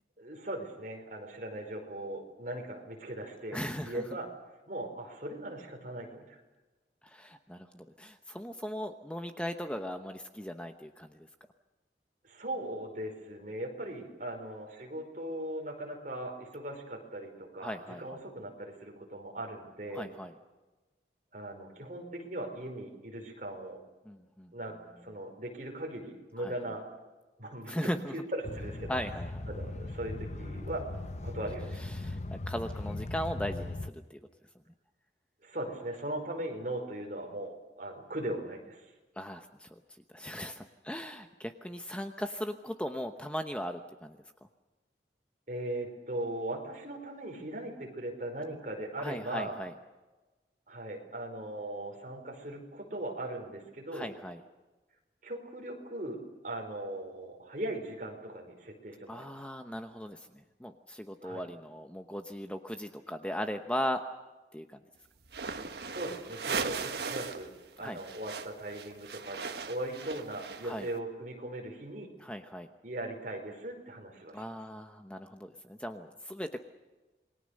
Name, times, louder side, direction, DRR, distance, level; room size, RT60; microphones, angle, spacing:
voice 1, 0.2-4.3 4.7-6.4 12.2-20.1 21.3-23.8 24.5-24.7 25.0-26.8 27.4-29.0 29.5-30.9 31.2-32.0 35.4-38.8 45.5-49.6 50.7-54.1 55.2-59.3 61.2-61.4 65.8-67.5 67.8-72.1 72.8-74.4, right 1 dB, 45° right, 2 dB, 5.1 m, -39 dB
voice 2, 3.5-4.0 7.0-11.3 17.6-18.2 19.9-20.3 24.1-24.5 26.4-26.5 27.7-28.2 28.9-29.4 31.8-32.2 32.5-34.2 39.2-39.8 40.1-44.2 49.0-49.7 53.9-54.4 59.1-60.3 60.6-64.0 64.5-64.7 67.8-68.0 70.6-70.9 72.2-72.7 74.3-76.6, equal, 5° left, 6 dB, 0.9 m, -38 dB
sound 1, 28.4-33.9, left 2 dB, 40° left, 0.8 m, -39 dB
sound 2, 65.3-67.5 67.7-70.9, right 5 dB, 70° right, 1.5 m, -38 dB
28.0 x 21.5 x 6.6 m, 1.2 s
head